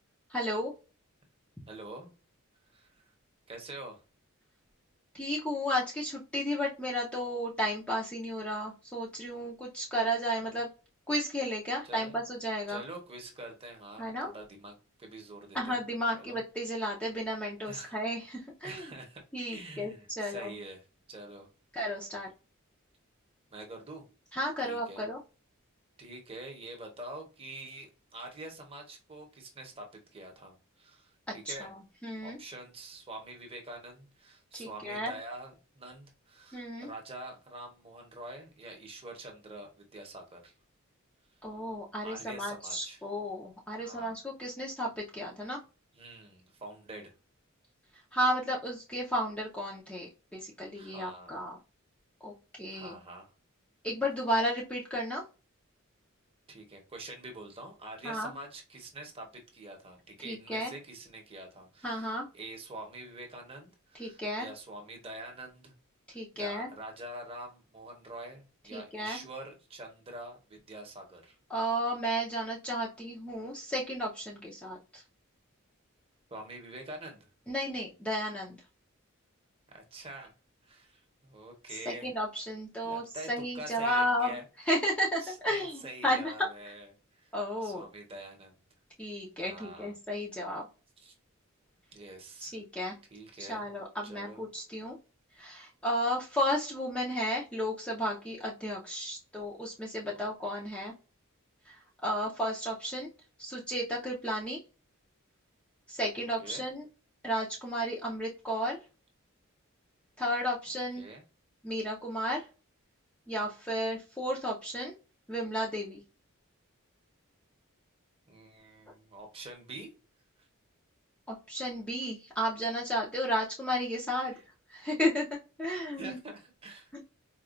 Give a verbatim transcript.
Hello. Hello. कैसे हो? ठीक हूँ। आज की छुट्टी थी बट मेरा तो टाइम पास ही नहीं हो रहा। सोच रही हूँ कुछ करा जाए, मतलब क्विज खेले, क्या टाइम चल पास हो जाएगा? चलो क्विज करते हैं, है हाँ ना। थोड़ा दिमाग पे भी जोर देते हाँ, हैं। दिमाग की चलो। बत्ती जलाते हैं बिना मेंटोस खाए। ठीक है, चलो। सही है। चलो करो स्टार्ट। मैं कर दूं? हाँ करो, ठीक आप है। करो। ठीक है, ये बताओ कि आर्य समाज को किसने स्थापित किया था? ठीक है। अच्छा। हम्म। ऑप्शंस: स्वामी विवेकानंद, ठीक स्वामी है। दयानंद, हम्म। राजा राम मोहन रॉय या ईश्वर चंद्र विद्यासागर। ओ, आर्य आर्य समाज समाज। को आर्य हाँ। समाज को किसने स्थापित किया था ना? हम्म फाउंडेड। हाँ, मतलब उसके फाउंडर कौन थे, बेसिकली ये हाँ आपका। ओके। हाँ हाँ। एक बार दोबारा रिपीट करना। ठीक है, क्वेश्चन भी बोलता हूँ। आर्य हाँ। समाज किसने स्थापित किया था? ठीक है, ठीक इनमें है। से किसने किया था? हाँ हाँ। ए स्वामी विवेकानंद, ठीक है। या स्वामी दयानंद, ठीक या है। राजा राम मोहन रॉय, या ठीक है। ईश्वर चंद्र विद्यासागर। अ मैं जाना चाहती हूँ सेकंड ऑप्शन के साथ। स्वामी विवेकानंद। नहीं नहीं, दयानंद। अच्छा। ओके। सेकंड ऑप्शन तो लगता है सही तुक्का सही लग गया जवाब। है। सही है ना? जवाब है ओ, स्वामी दयानंद। ठीक है ठीक है, हाँ। सही जवाब। यस। ठीक है। ठीक है। चलो अब मैं चलो। पूछती हूँ। फर्स्ट वुमेन है लोकसभा की अध्यक्ष, तो उसमें से बताओ कौन है। First option Sucheta Kripalani. Second okay. Option राजकुमारी Amrit Kaur. Third option okay. Meera Kumar. या फिर fourth option Vimla Devi. Option B. Option B. आप जाना चाहते हो राजकुमारी के साथ?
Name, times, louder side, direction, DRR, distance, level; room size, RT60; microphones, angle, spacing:
voice 1, 0.3-0.7 5.1-10.7 11.1-12.8 14.0-14.3 15.5-18.9 19.3-19.9 20.2-20.5 21.7-22.3 24.3-25.2 31.4-31.5 32.0-32.4 34.5-35.1 36.5-36.9 41.4-45.6 48.1-51.6 52.2-52.3 52.6-53.0 53.8-55.2 58.0-58.3 60.2-60.7 61.8-62.3 63.9-64.5 66.1-66.7 68.7-69.2 71.5-75.0 77.5-78.6 81.9-84.4 84.7-86.5 87.3-87.8 89.0-90.7 92.4-93.0 93.4-95.0 95.4-100.9 101.7-101.8 102.0-103.1 103.4-104.6 105.9-106.9 107.2-108.8 110.2-111.0 111.6-112.4 113.3-114.9 115.3-116.0 121.3-124.3 124.7-126.2 126.9-127.0, equal, 5° left, -4 dB, 0.5 m, -33 dB
voice 2, 1.7-2.1 2.7-2.9 3.5-4.0 11.8-12.2 12.7-15.8 16.1-16.4 17.7-18.0 18.6-19.2 19.5-21.5 23.5-24.1 24.6-25.0 26.0-31.7 32.2-40.5 42.0-43.0 43.7-44.1 45.9-47.1 50.7-51.4 52.7-53.3 56.5-65.7 66.3-71.4 76.3-77.3 79.7-80.3 80.6-82.1 82.8-84.4 85.2-87.3 87.6-88.5 89.4-89.9 91.0-91.1 91.9-92.6 93.1-93.6 94.0-94.4 100.1-100.2 106.2-106.6 111.0-111.2 118.3-119.9 124.3-124.4 125.7-127.0, right 2 dB, 25° right, 2 dB, 0.9 m, -46 dB
4.3 x 2.3 x 2.4 m, 0.32 s
head